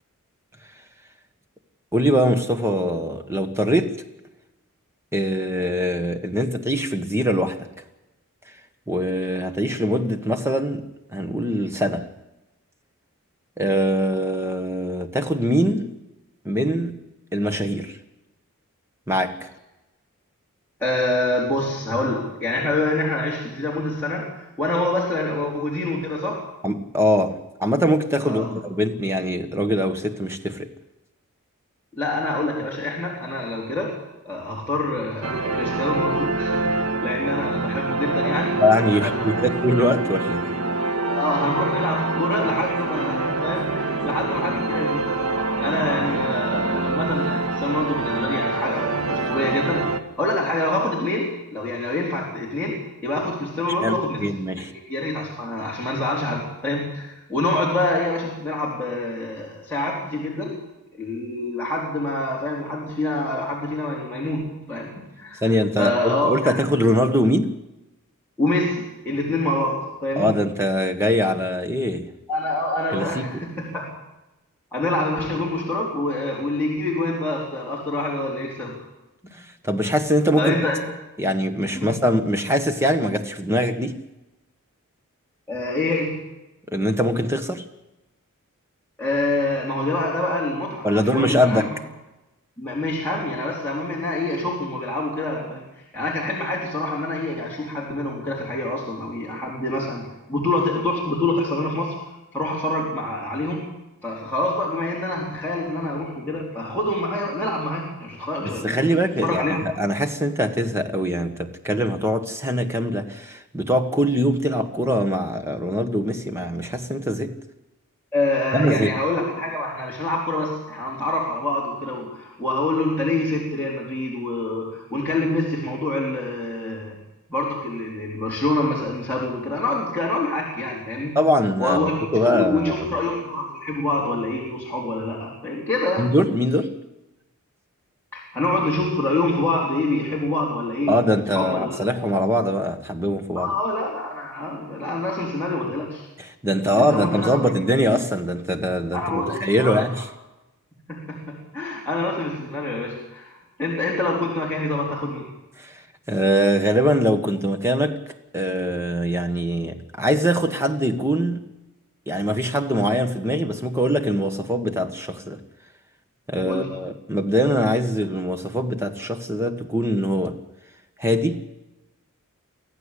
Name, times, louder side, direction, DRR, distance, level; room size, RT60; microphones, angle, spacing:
voice 1, 1.9-3.9 5.1-7.7 8.9-10.9 11.1-12.1 13.6-15.9 16.4-17.0 17.3-18.0 19.1-19.5 26.6-30.7 38.6-40.5 53.8-54.7 65.4-67.5 70.2-72.1 72.9-73.4 79.6-80.5 81.2-84.0 86.7-87.6 90.8-91.7 108.4-117.3 118.5-118.9 131.1-132.9 136.0-136.8 140.9-143.5 146.2-150.0 155.6-158.0 158.3-161.5 162.1-165.4 166.3-170.4 171.0-171.4, equal, 10° right, 8 dB, 1.5 m, -22 dB
voice 2, 20.8-26.4 28.2-28.5 31.9-34.0 34.3-38.6 39.0-39.4 41.1-45.1 45.6-49.9 50.2-54.2 54.5-60.6 61.0-65.5 65.8-66.5 68.4-70.3 72.3-73.9 74.7-78.8 79.2-79.4 80.3-80.8 81.7-81.9 85.5-86.2 89.0-91.6 92.6-95.6 95.9-102.0 102.3-103.7 104.0-109.0 109.2-109.6 118.1-127.0 127.3-131.2 131.6-136.1 138.1-141.8 143.4-146.1 146.7-147.4 148.9-149.8 150.9-155.3 166.4-166.7, left 2 dB, 10° left, -6 dB, 4.0 m, -26 dB
sound 1, 35.2-50.0, right 3 dB, 80° right, 1.9 m, -25 dB
24.5 x 15.0 x 8.5 m, 0.99 s
head